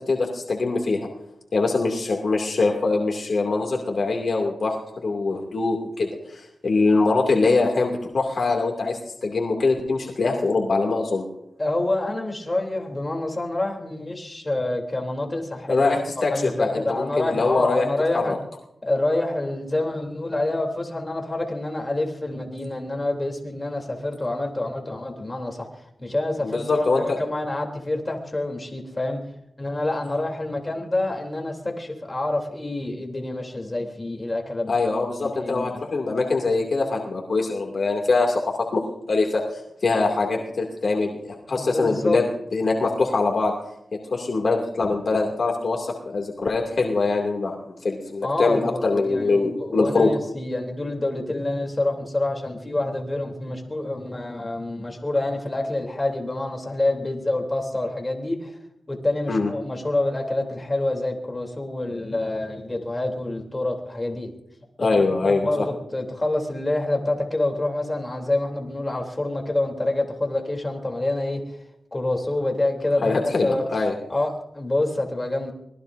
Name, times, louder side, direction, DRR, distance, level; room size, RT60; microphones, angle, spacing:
voice 1, 0.1-1.1 1.5-4.7 5.0-11.2 15.7-17.8 18.3-18.4 26.4-27.2 34.7-38.4 38.7-38.8 39.1-39.4 39.8-42.2 42.5-43.6 44.1-50.1 59.3-59.5 64.8-65.7 73.0-73.9, left 3 dB, 70° left, 0 dB, 2.5 m, -23 dB
voice 2, 11.6-16.0 16.3-18.4 18.8-25.7 26.0-29.2 29.6-34.7 35.2-35.7 41.5-42.2 44.8-44.9 48.2-58.5 58.9-64.3 64.8-71.4 71.9-73.1 73.4-73.6 74.1-75.5, left 2 dB, 30° left, 1 dB, 3.3 m, -27 dB
24.5 x 19.5 x 2.7 m, 0.81 s
cardioid pair, 50°, 0 cm